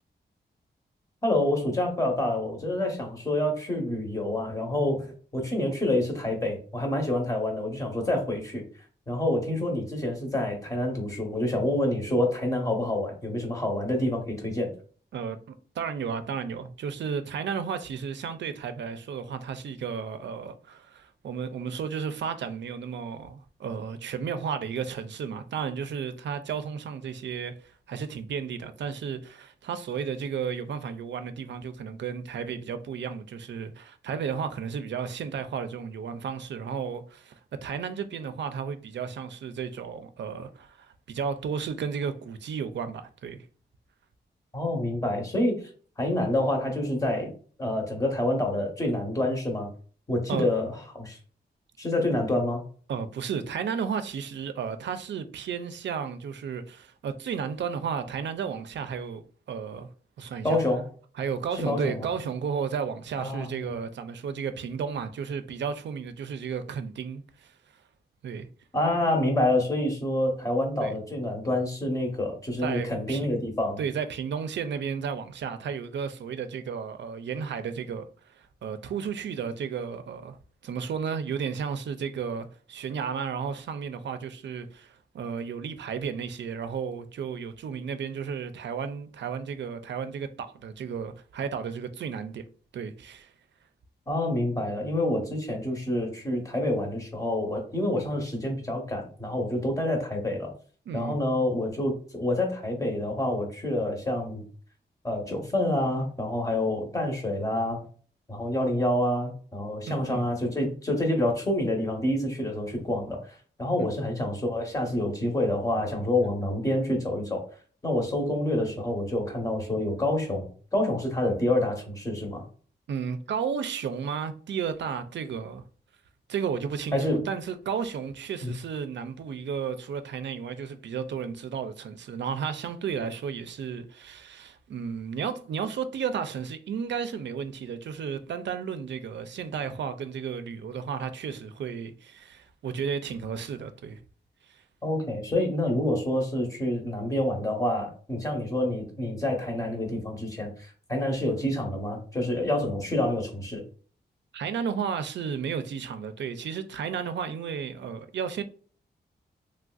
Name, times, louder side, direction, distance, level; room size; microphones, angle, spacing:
voice 1, 1.2-8.6 9.1-14.7 44.5-45.7 46.0-47.3 47.6-49.7 50.1-51.2 51.8-52.6 60.4-60.9 61.6-62.1 63.2-63.7 68.7-73.8 94.1-100.5 100.9-104.4 105.0-107.8 108.3-117.4 117.8-122.4 126.9-127.2 128.4-128.5 144.8-153.6, left 1 dB, 20° left, 0.9 m, -27 dB
voice 2, 15.1-37.3 37.6-43.5 50.3-50.5 52.9-59.2 59.5-59.9 60.2-60.6 61.2-67.5 68.2-68.5 70.8-71.0 72.6-73.3 73.8-80.4 80.6-92.4 92.7-93.3 100.9-101.2 109.9-110.3 113.8-113.9 122.9-125.6 126.3-144.0 144.5-144.6 154.3-158.4, right 6 dB, 80° right, 0.4 m, -33 dB
3.2 x 2.5 x 2.3 m
wide cardioid pair, 130°, 18 cm